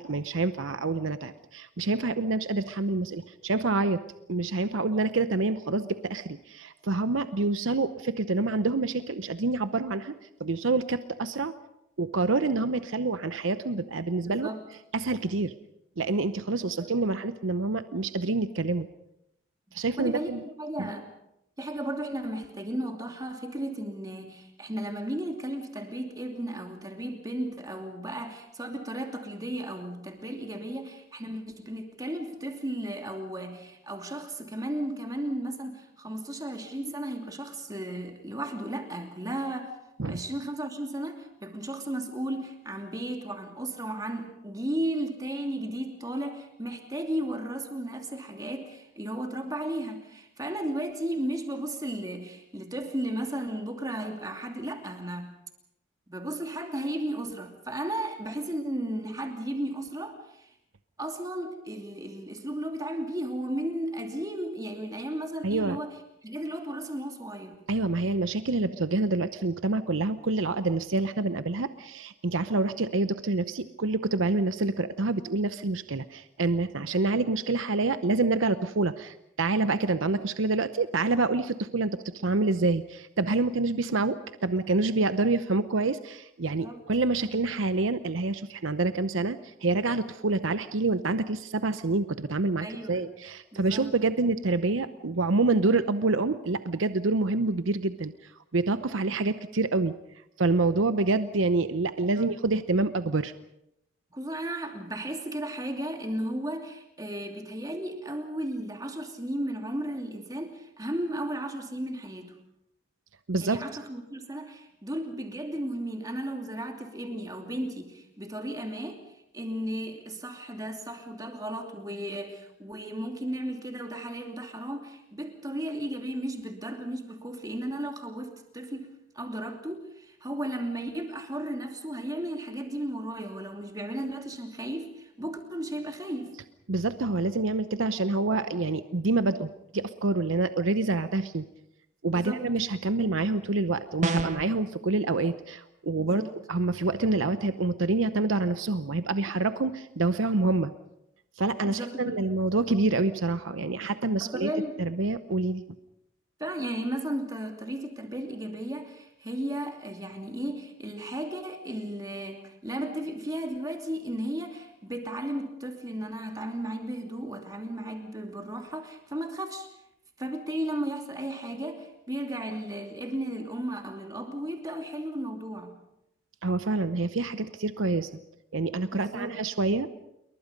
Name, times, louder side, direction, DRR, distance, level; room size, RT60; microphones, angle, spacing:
voice 1, 0.0-4.0 4.3-10.1 10.4-11.5 12.0-14.5 14.9-15.5 16.0-18.9 19.7-20.4 20.8-20.9 40.0-40.2 65.4-65.8 67.7-99.9 100.4-103.3 113.3-113.6 136.7-141.5 142.0-146.2 146.5-150.7 151.4-154.5 154.8-155.6 176.4-178.1 178.5-179.9, right 3 dB, 90° right, 12 dB, 0.8 m, -27 dB
voice 2, 14.2-14.6 16.8-16.9 20.0-21.1 21.6-39.8 40.0-55.3 56.1-60.5 61.0-65.9 66.2-67.7 86.6-86.8 92.6-93.1 93.5-93.9 102.1-102.3 104.1-112.4 113.4-128.9 129.1-136.3 142.1-142.5 146.0-146.3 151.6-152.2 154.2-154.8 156.4-169.7 170.2-175.7 178.9-179.4, right 1 dB, 20° right, 4 dB, 2.8 m, -34 dB
sound 1, 144.0-144.6, right 3 dB, 35° right, 1.1 m, -28 dB
28.0 x 23.0 x 5.3 m, 0.81 s
head